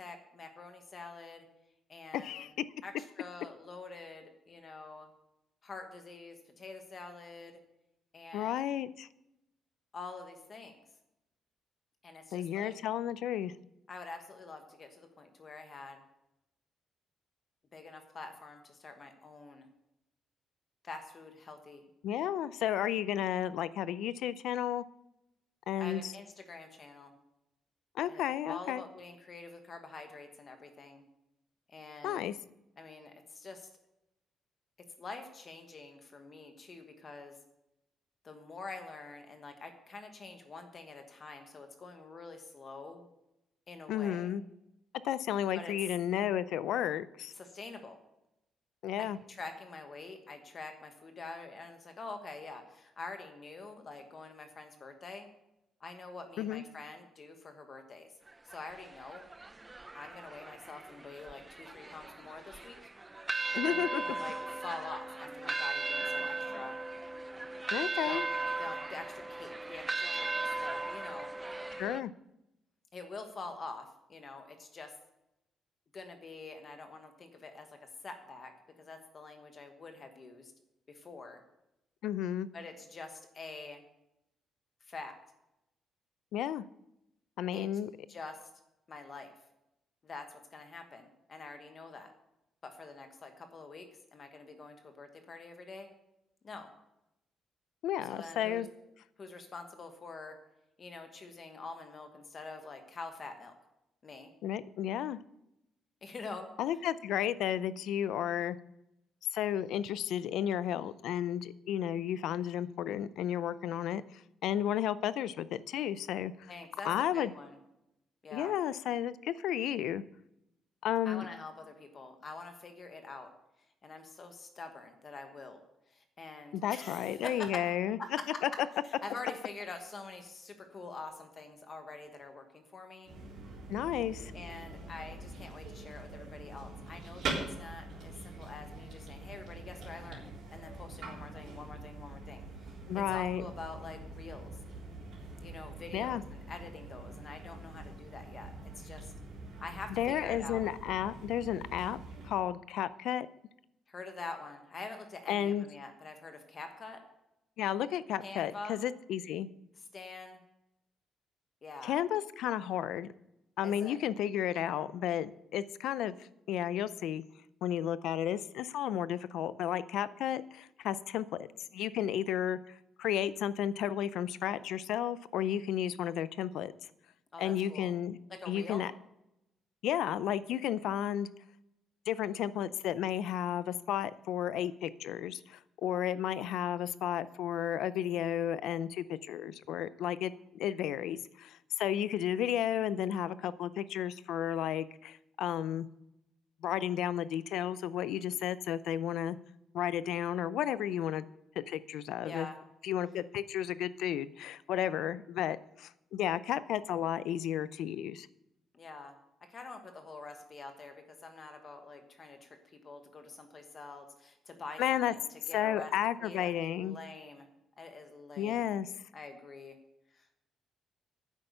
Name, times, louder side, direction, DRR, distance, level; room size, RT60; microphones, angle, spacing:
voice 1, 0.0-1.4 1.9-2.5 2.8-5.1 5.6-7.6 8.1-8.7 9.9-10.8 12.0-12.7 13.9-16.0 17.7-19.7 20.8-21.8 25.8-27.1 28.1-31.0 31.7-32.2 32.8-33.7 35.0-37.4 38.2-43.1 43.7-44.3 45.5-45.7 47.4-48.0 49.3-55.3 55.8-58.1 58.5-59.3 59.9-62.8 63.7-66.7 68.0-68.2 68.6-71.3 72.9-74.9 75.9-77.8 78.0-78.5 78.8-80.5 80.9-81.4 82.5-83.8 84.9-85.1 87.5-87.7 88.1-88.5 88.9-89.3 90.0-92.1 92.6-95.9 96.4-96.7 98.1-98.7 99.2-100.4 100.8-103.5 104.0-104.3 106.0-106.5 116.5-117.6 118.2-118.5 121.0-123.3 123.8-125.6 125.9-127.6 128.0-128.2 128.8-133.1 134.3-144.6 145.4-149.1 149.6-150.6 153.9-157.0 158.2-158.8 159.9-160.4 161.6-161.9 163.6-164.0 177.3-177.9 178.3-178.8 202.2-202.6 208.7-209.1 209.5-215.9 216.2-217.5 217.8-218.7 219.1-219.8 220.1-220.4, left 3 dB, 35° left, 6 dB, 1.2 m, -46 dB
voice 2, 2.1-2.6 8.3-9.1 12.3-13.5 22.0-24.8 25.7-26.1 27.9-28.8 32.0-32.3 43.9-44.4 45.0-47.3 48.8-49.2 56.4-56.6 63.6-64.0 67.7-68.2 71.8-72.1 82.0-82.5 86.3-86.6 87.4-87.9 97.8-98.7 104.4-105.2 106.6-108.6 109.3-116.5 116.8-117.3 118.3-120.0 120.8-121.3 126.5-128.0 128.4-128.5 133.7-134.3 142.9-143.5 145.9-146.2 149.9-153.3 155.3-155.6 157.6-159.5 161.8-163.1 163.6-166.1 166.5-167.2 167.6-171.3 171.7-176.7 177.4-178.2 178.5-178.9 179.8-181.3 182.1-195.9 196.6-199.4 199.7-201.2 201.6-202.5 202.8-208.3 214.8-215.1 215.5-217.0 218.4-218.9, left 11 dB, 90° left, 17 dB, 0.5 m, -33 dB
sound 1, 58.3-72.0, right 2 dB, 15° right, 0.5 m, -38 dB
sound 2, 133.1-152.3, right 2 dB, 65° right, 3.6 m, -44 dB
9.8 x 8.1 x 6.7 m, 0.87 s
cardioid pair, 155°, 0 cm